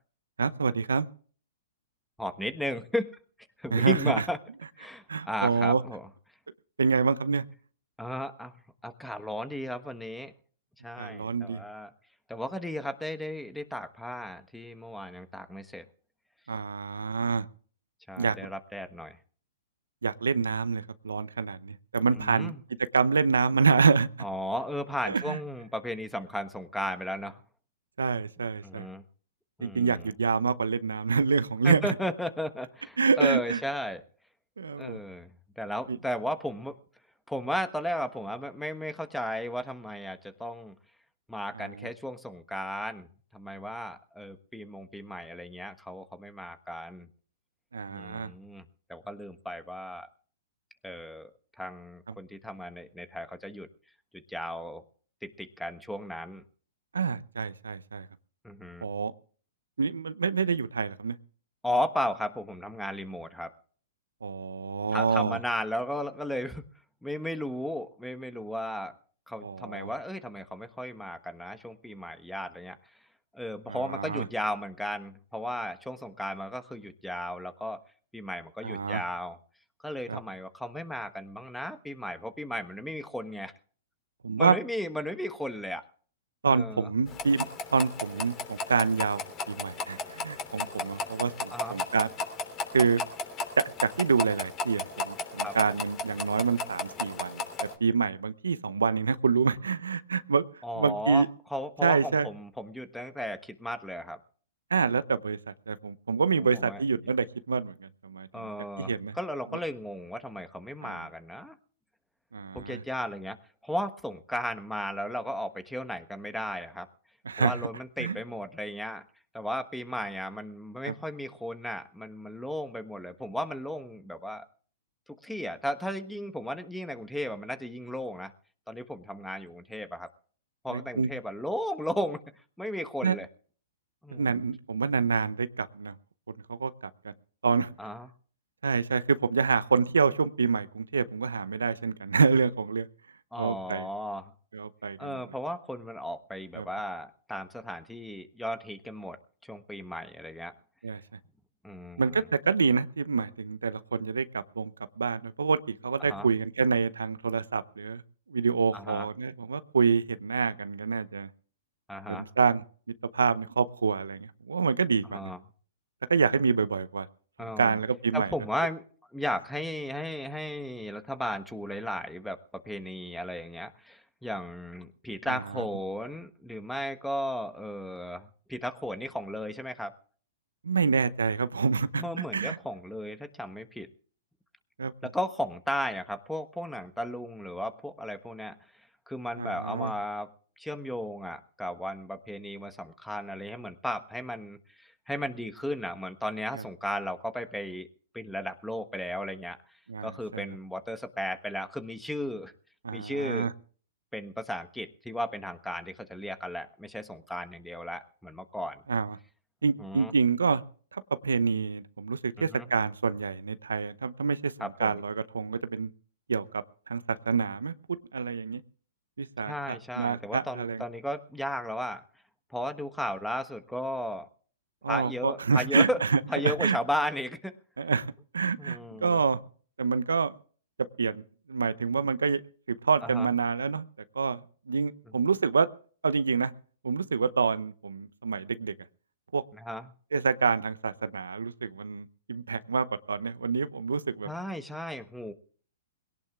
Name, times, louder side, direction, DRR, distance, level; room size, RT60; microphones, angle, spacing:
voice 1, 0.4-1.1 3.7-4.1 5.1-5.8 6.8-7.4 11.0-11.6 16.5-17.5 18.2-18.3 20.0-22.5 22.9-24.1 25.0-25.4 28.0-28.9 29.6-31.9 33.0-33.6 34.6-35.0 35.9-36.0 41.5-41.9 47.7-48.3 56.9-58.1 58.8-59.1 59.8-61.2 64.2-65.4 69.4-69.9 73.7-74.2 78.6-79.0 80.1-80.2 84.2-84.6 86.4-89.2 89.5-92.1 92.7-93.0 93.6-97.4 97.8-101.3 101.8-102.3 104.7-108.5 108.8-109.2 110.8-111.1 112.3-112.8 117.3-117.7 118.0-118.2 120.8-120.9 130.7-131.1 133.0-133.2 134.1-135.9 136.5-136.7 137.4-137.7 138.6-142.9 143.4-143.9 144.5-145.2 146.5-146.7 150.8-151.0 152.0-154.7 155.0-158.0 158.3-161.3 162.1-162.6 163.1-165.3 166.1-167.1 167.6-168.3 175.3-175.6 180.6-182.6 184.8-184.9 189.4-189.9 196.5-196.6 199.9-200.5 202.8-203.5 208.9-209.2 209.6-210.6 210.9-215.9 216.3-216.6 216.9-217.7 218.1-218.6 219.2-220.8 224.8-226.8 227.8-228.1 228.3-229.4 229.8-230.3 231.0-231.2 231.5-232.4 232.7-233.9 234.1-235.7 236.0-236.5 236.8-238.7 239.3-239.4 240.1-244.3, right 5 dB, 85° right, 14 dB, 0.7 m, -27 dB
voice 2, 2.2-3.2 3.6-4.4 4.8-6.1 8.0-8.5 8.8-10.3 10.8-11.9 12.3-15.8 18.1-19.2 22.2-22.6 24.2-27.4 28.6-29.0 29.6-30.1 31.6-34.0 34.8-35.3 35.6-36.8 37.3-40.7 41.3-43.1 43.3-47.1 47.9-50.1 50.8-51.3 51.6-53.7 54.1-54.8 55.2-56.4 58.4-58.9 61.6-63.5 64.9-66.7 67.0-68.9 69.3-72.7 73.3-77.8 78.1-79.4 79.8-83.5 84.4-85.8 86.5-86.9 91.5-91.8 95.4-95.6 100.6-101.2 101.5-104.2 106.5-106.8 108.3-111.5 112.5-113.4 113.6-116.9 117.4-119.0 119.3-124.4 125.2-128.3 128.7-130.1 130.6-132.2 132.6-133.3 134.0-134.4 137.8-138.1 143.3-144.3 145.0-149.2 149.4-150.5 151.6-152.2 156.0-156.3 158.7-159.1 161.9-162.3 165.1-165.4 167.4-167.8 168.1-168.8 169.1-179.9 182.0-183.9 185.0-188.6 189.1-190.3 190.6-197.9 198.1-199.6 200.0-202.5 202.9-203.5 204.1-208.8 209.8-210.1 212.4-212.7 214.6-215.0 219.5-222.0 222.5-224.3 224.9-226.0 226.3-227.5 228.6-229.2 233.0-233.3 239.6-239.9 244.2-245.3, equal, 5° left, 9 dB, 1.2 m, -35 dB
sound 1, 87.1-97.7, left 3 dB, 30° left, 3.3 m, -35 dB
22.0 x 17.5 x 2.4 m, 0.44 s
hypercardioid pair, 120°, 0 cm